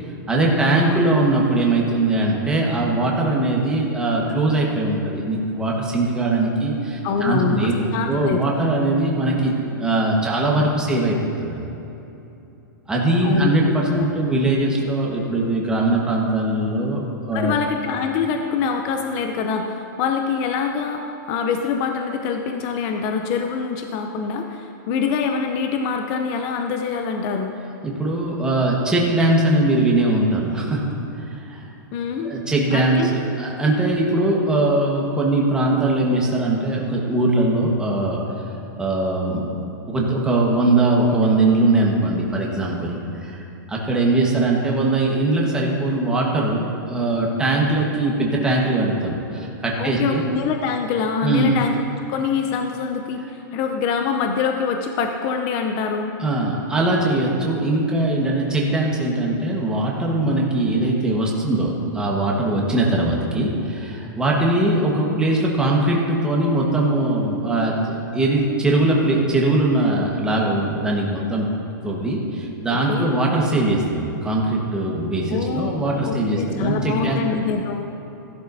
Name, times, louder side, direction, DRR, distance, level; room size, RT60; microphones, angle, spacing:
voice 1, 0.3-11.6 12.9-17.6 27.8-30.8 31.2-31.7 32.2-38.2 38.8-39.6 39.9-43.4 43.7-50.2 51.2-51.5 56.2-71.5 71.8-77.2, right 2 dB, 5° right, -2 dB, 1.3 m, -21 dB
voice 2, 7.0-8.5 13.2-13.5 13.8-14.1 17.3-27.6 31.9-32.3 32.7-33.1 49.8-51.8 52.1-56.1 72.7-73.1 75.3-77.8, left 6 dB, 35° left, 4 dB, 0.6 m, -25 dB
15.5 x 11.5 x 2.7 m, 2.9 s
hypercardioid pair, 155°, 11 cm